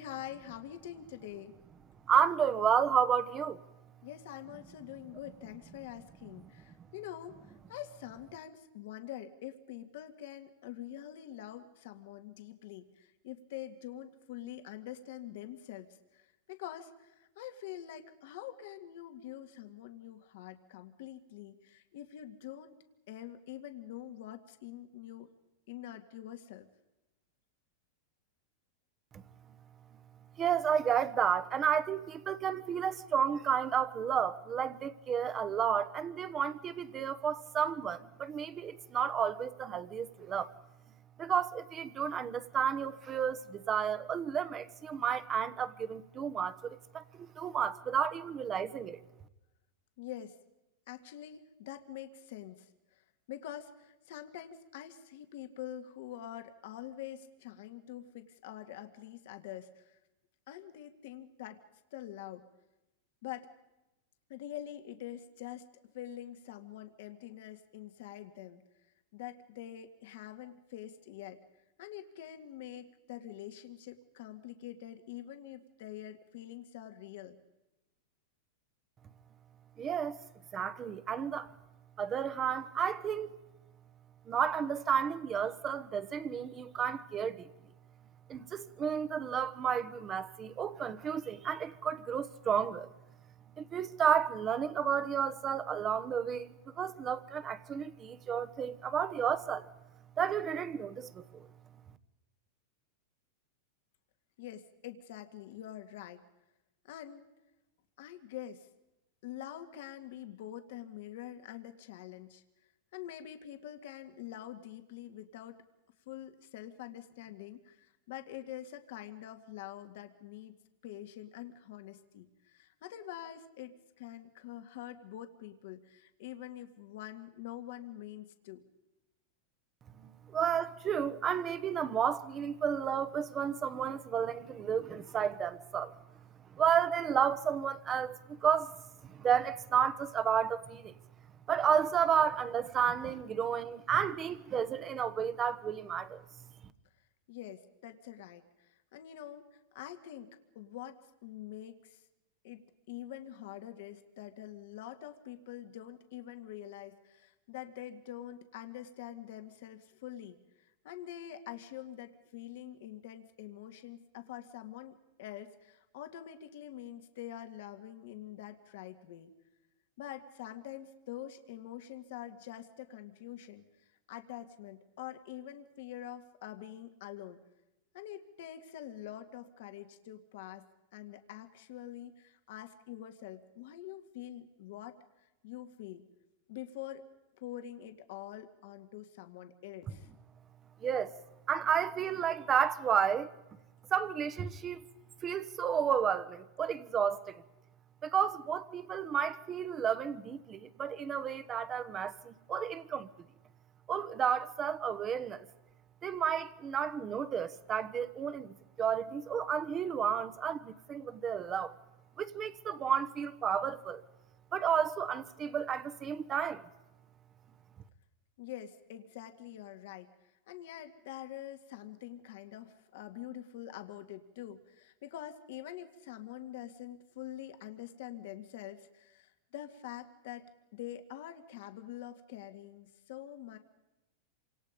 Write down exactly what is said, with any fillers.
Hi, how are you doing today? I'm doing well. How about you? Yes, I'm also doing good. Thanks for asking. You know, I sometimes wonder if people can really love someone deeply if they don't fully understand themselves. Because I feel like, how can you give someone your heart completely if you don't ev- even know what's in you, in at yourself? Yes, I get that. And I think people can feel a strong kind of love, like they care a lot and they want to be there for someone. But maybe it's not always the healthiest love. Because if you don't understand your fears, desire, or limits, you might end up giving too much or expecting too much without even realizing it. Yes, actually, that makes sense. Because sometimes I see people who are always trying to fix or uh, please others, and they think that's the love. But really, it is just filling someone emptiness inside them that they haven't faced yet. And it can make the relationship complicated even if their feelings are real. Yes, exactly. And the other hand, I think not understanding yourself doesn't mean you can't care deeply. It just means the love might be messy or confusing and it could grow stronger. If you start learning about yourself along the way, because love can actually teach you things about yourself that you didn't notice before. Yes, exactly. You are right. And I guess love can be both a mirror and a challenge. And maybe people can love deeply without full self understanding, but it is a kind of love that needs patience and honesty. Otherwise, it can c- hurt both people, even if one no one means to. Well, true, and maybe the most meaningful love is when someone is willing to look inside themselves while they love someone else because then it's not just about the feelings but also about understanding, growing, and being present in a way that really matters. Yes, that's right. And you know, I think what makes it even harder is that a lot of people don't even realize that they don't understand themselves fully. And they assume that feeling intense emotions for someone else automatically means they are loving in that right way. But sometimes those emotions are just a confusion, attachment, or even fear of uh, being alone. And it takes a lot of courage to pass and actually ask yourself why you feel what you feel before pouring it all onto someone else. Yes, and I feel like that's why some relationships feel so overwhelming or exhausting because both people might feel loving deeply but in a way that are messy or incomplete or without self-awareness. They might not notice that their own insecurities or unhealed wounds are mixing with their love, which makes the bond feel powerful but also unstable at the same time. Yes, exactly, you're right. And yet, there is something kind of uh, beautiful about it too. Because even if someone doesn't fully understand themselves, the fact that they are capable of carrying so much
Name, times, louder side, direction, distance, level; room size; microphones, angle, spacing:
voice 1, 0.0-1.6 4.0-25.3 25.7-26.7 50.0-50.4 50.9-60.0 60.5-61.6 61.9-62.4 63.2-63.5 64.3-68.6 69.1-71.4 71.8-77.4 104.4-106.2 106.9-107.3 108.0-108.7 109.2-112.4 112.9-115.6 116.1-120.5 120.8-128.6 147.3-152.0 152.4-169.3 170.0-177.4 177.9-180.6 180.9-184.9 185.4-186.0 186.5-187.1 187.4-190.1 218.4-233.6, left 12 dB, 65° left, 2.1 m, -45 dB
voice 2, 2.1-3.6 29.1-29.2 30.4-40.5 41.2-49.0 79.8-80.2 80.5-81.5 82.0-83.4 84.3-87.5 88.3-92.9 93.6-99.7 100.2-101.5 130.0-135.9 136.5-138.7 139.0-140.9 141.5-146.5 190.8-191.2 191.5-193.3 193.9-194.8 195.2-197.4 198.0-203.1 203.9-205.5 206.0-211.7 212.2-214.0 214.5-216.6, right 8 dB, 20° right, 1.2 m, -32 dB
28.0 x 26.0 x 5.2 m
supercardioid pair, 150°, 0 cm